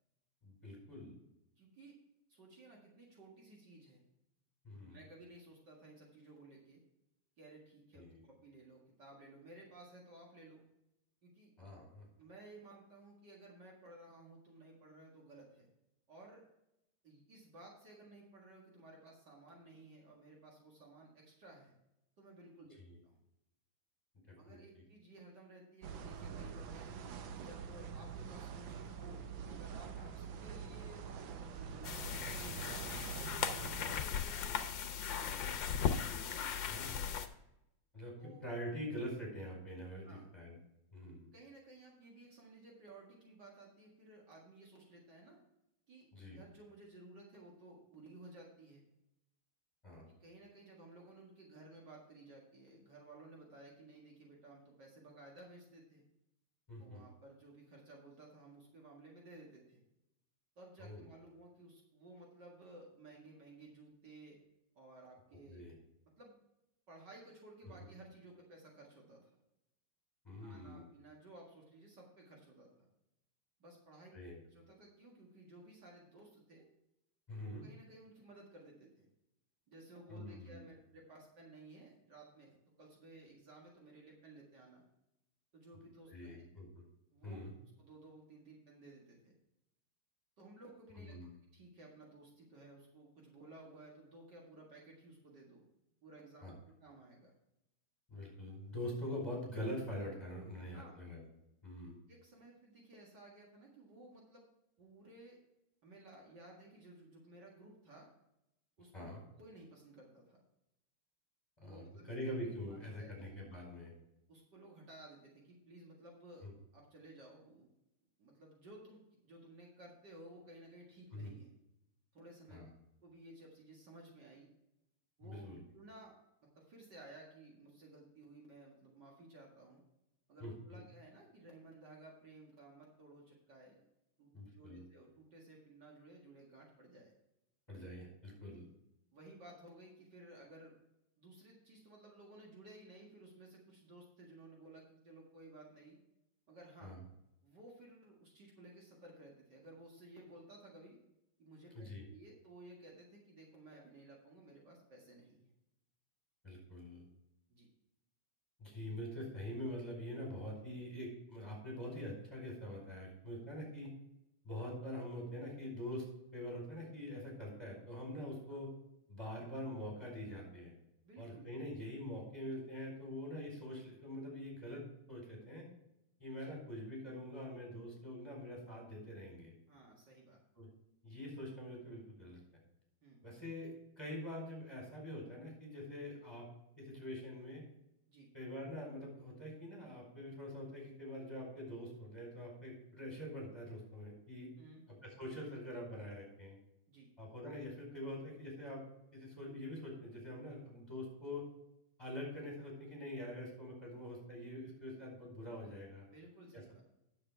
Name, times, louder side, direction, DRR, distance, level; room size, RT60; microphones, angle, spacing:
voice 1, 0.4-1.2 4.6-5.0 7.9-8.2 11.6-12.1 22.9-23.0 24.3-24.6 30.0-30.1 34.5-34.6 36.7-37.1 37.9-40.6 40.9-41.3 46.1-46.4 49.8-50.1 56.7-57.0 60.8-61.1 65.5-65.8 67.7-67.8 70.2-70.8 74.1-74.4 77.3-77.7 80.1-80.6 86.1-86.8 87.2-87.6 90.9-91.3 96.4-96.5 98.1-101.2 101.6-102.0 108.9-109.2 111.6-113.9 116.4-116.5 121.1-121.3 122.5-122.7 125.2-125.6 130.4-130.8 134.3-134.8 137.7-138.7 146.8-147.0 151.7-152.0 156.4-157.0 158.6-163.9 164.4-166.0 166.3-168.7 169.1-170.7 171.2-174.8 175.1-175.7 176.2-179.5 180.6-180.7 181.0-182.4 183.2-186.5 186.8-187.6 188.3-194.5 195.2-196.6 197.2-198.8 199.1-201.4 202.0-206.0 206.5-206.8, left 1 dB, 10° left, -2 dB, 4.5 m, -45 dB
voice 2, 1.6-2.0 2.3-4.0 4.9-6.8 7.4-10.6 11.2-11.5 12.2-15.7 16.1-16.4 17.0-21.7 22.2-22.8 23.0-23.2 24.4-27.0 27.4-33.0 33.6-35.7 36.0-36.6 38.2-38.5 40.0-40.3 41.3-45.4 45.9-46.1 46.3-48.8 50.2-56.0 56.8-59.8 60.6-64.4 64.7-65.7 66.2-66.4 66.9-69.3 70.4-72.7 73.6-74.1 74.4-76.7 77.4-79.1 79.7-84.8 85.5-86.4 87.1-87.4 87.8-89.3 90.4-91.1 91.5-95.6 96.0-97.3 100.7-101.0 102.1-104.4 104.8-105.4 105.8-108.1 108.8-109.1 109.4-110.4 111.6-112.0 112.7-113.1 114.3-116.5 116.7-117.7 118.2-121.5 122.1-122.6 123.0-124.5 125.2-126.2 126.6-129.8 130.3-133.8 134.2-137.1 139.1-140.7 141.2-146.0 146.5-146.9 147.4-151.0 151.4-151.7 152.1-155.5 157.5-157.7 168.5-168.6 171.0-171.5 176.4-176.6 179.7-180.4 183.0-183.2 188.1-188.3 194.6-194.8 196.9-197.1 206.1-206.8, right 2 dB, 60° right, -2 dB, 2.5 m, -57 dB
sound 1, 25.8-34.0, right 6 dB, 75° right, 1.5 m, -45 dB
sound 2, 31.8-37.3, left 7 dB, 70° left, 1.5 m, -38 dB
9.8 x 7.5 x 4.5 m, 0.85 s
omnidirectional pair, 2.2 m